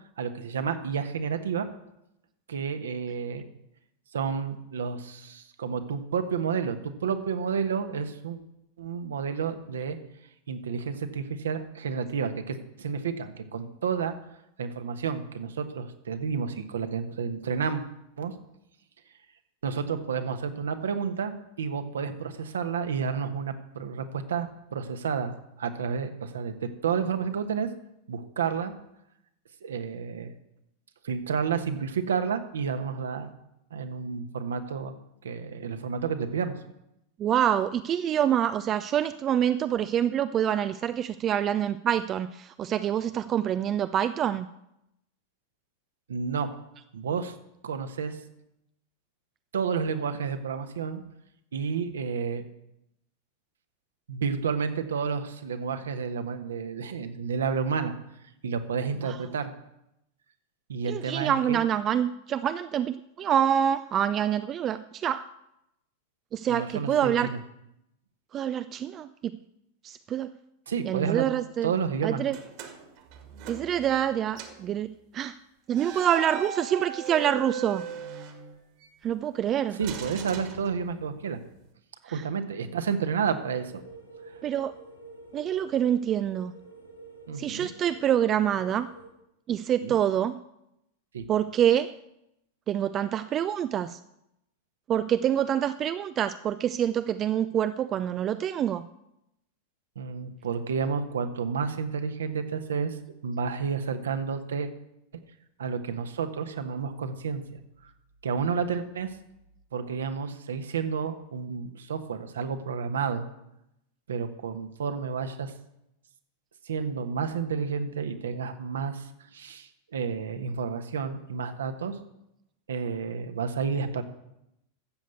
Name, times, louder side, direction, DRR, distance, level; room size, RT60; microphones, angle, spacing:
voice 1, 0.2-1.7 2.5-3.4 4.1-8.4 8.8-10.0 10.5-14.1 14.6-17.8 18.2-18.3 19.6-25.3 25.6-27.7 28.1-28.7 29.6-30.3 31.0-33.3 33.7-34.9 35.2-36.6 46.1-46.5 46.9-47.3 47.6-48.2 49.5-51.0 51.5-52.4 54.1-57.9 58.4-59.5 60.7-61.6 66.5-67.1 70.7-71.3 71.6-72.2 79.7-81.4 82.0-83.8 84.3-84.4 87.3-87.7 89.8-89.9 91.1-91.3 99.9-104.7 105.6-107.6 108.2-109.2 109.7-113.3 114.1-115.5 116.6-122.0 122.7-124.0, right 6 dB, 65° right, 8 dB, 1.3 m, -30 dB
voice 2, 37.2-44.5 59.0-59.2 60.9-65.2 66.3-67.3 68.3-69.4 69.8-70.3 70.8-71.7 72.0-72.4 73.5-75.4 75.7-77.9 79.0-79.8 82.1-82.2 84.4-84.7 85.3-86.5 87.4-88.9 89.5-90.4 91.3-92.0 92.7-94.0 94.9-98.9, right 10 dB, 30° right, 12 dB, 0.4 m, -26 dB
sound 1, 72.3-74.1 74.3-74.7 75.7-78.9 79.8-81.2, right 8 dB, 45° right, 1.9 m, -39 dB
sound 2, 83.1-89.1, right 2 dB, 85° left, 2.6 m, -48 dB
13.0 x 7.7 x 8.2 m, 0.84 s
figure-of-eight pair, 90°, 0 cm